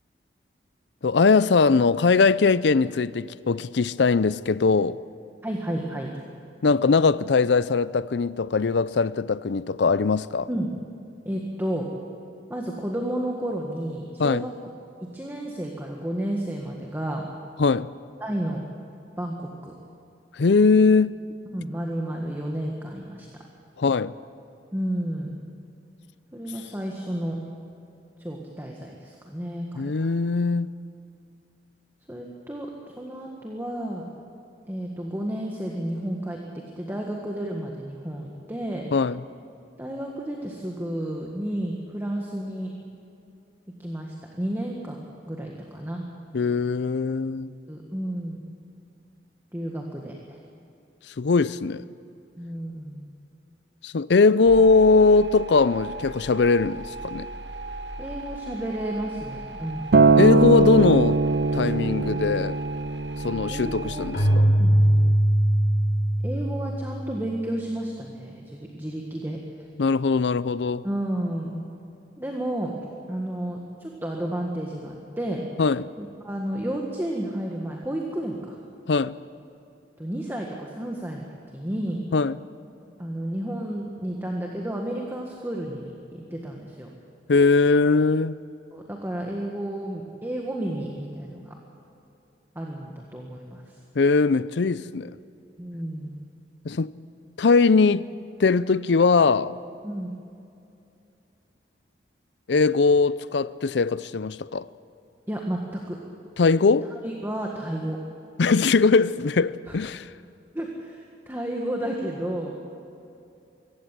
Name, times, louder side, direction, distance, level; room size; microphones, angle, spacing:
voice 1, 1.0-5.0 6.6-10.5 14.2-14.5 17.6-17.9 20.4-21.2 23.8-24.1 29.8-30.7 38.9-39.2 46.3-47.5 51.2-51.8 53.8-57.3 60.2-61.2 61.5-62.6 63.2-64.5 69.8-70.9 75.6-75.9 78.9-79.1 82.1-82.3 87.3-88.4 94.0-95.1 96.6-96.9 97.4-98.1 98.4-99.6 102.5-104.7 106.4-106.9 108.4-110.1, left 4 dB, 75° left, 0.5 m, -20 dB
voice 2, 5.4-6.1 10.5-10.7 11.2-11.9 12.5-14.5 15.0-17.3 18.2-18.6 19.2-19.7 21.5-23.3 24.7-25.4 26.3-27.4 28.2-30.1 32.1-32.7 33.0-34.1 34.7-36.4 36.8-38.9 39.8-42.7 43.8-46.0 47.7-48.4 49.5-50.4 52.4-53.1 58.0-59.9 63.5-64.7 66.2-69.4 70.8-71.6 72.2-72.7 73.1-75.4 76.0-78.6 80.0-81.3 81.5-82.0 83.0-86.9 88.7-91.5 92.5-93.7 95.6-96.2 99.8-100.1 105.3-106.0 107.0-108.0 109.7-109.8 110.5-112.6, right 1 dB, 10° right, 1.6 m, -31 dB
sound 1, 54.4-64.4, right 2 dB, 80° right, 1.4 m, -37 dB
Acoustic guitar, 59.9-64.2 65.1-65.2, right 3 dB, 55° right, 0.6 m, -21 dB
Keyboard (musical), 64.1-67.7, right 1 dB, 60° left, 5.2 m, -21 dB
24.0 x 16.5 x 7.6 m
head